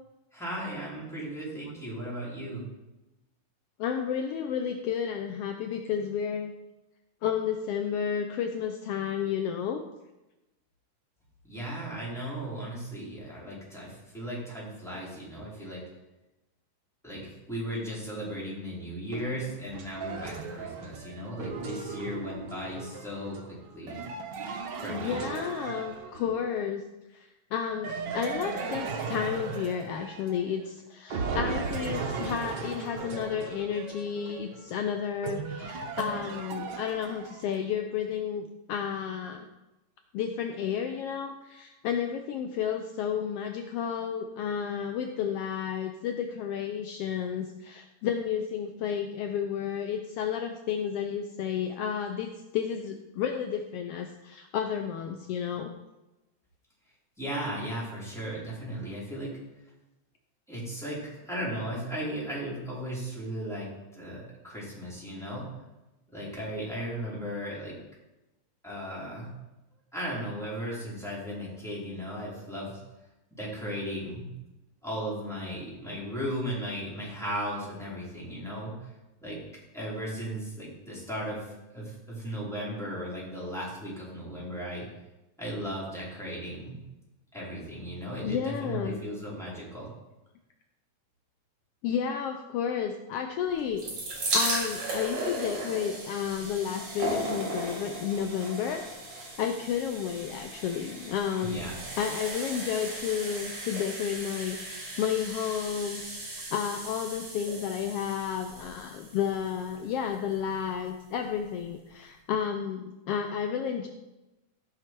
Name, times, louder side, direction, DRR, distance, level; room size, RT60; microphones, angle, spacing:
voice 1, 0.3-2.7 11.4-15.8 17.0-24.0 24.8-25.2 57.2-59.4 60.5-65.5 66.1-67.8 68.6-69.3 69.9-72.8 73.3-74.3 74.8-78.9 79.2-79.4 79.7-84.9 85.4-86.8 87.3-89.9 101.4-101.8, equal, ahead, -7 dB, 3.7 m, -36 dB
voice 2, 3.8-6.5 7.2-9.8 24.9-26.8 27.1-39.5 40.1-55.7 88.2-89.0 91.8-98.8 99.4-101.7 102.0-113.9, left 8 dB, 80° left, 5 dB, 1.3 m, -32 dB
sound 1, 19.1-26.5 27.8-30.7 31.1-37.6, right 4 dB, 90° right, 0.9 m, -37 dB
sound 2, 93.5-110.6 111.3-111.4 111.6-111.7, right 1 dB, 60° right, 4.9 m, -36 dB
15.5 x 5.9 x 4.6 m, 1.0 s
omnidirectional pair, 3.4 m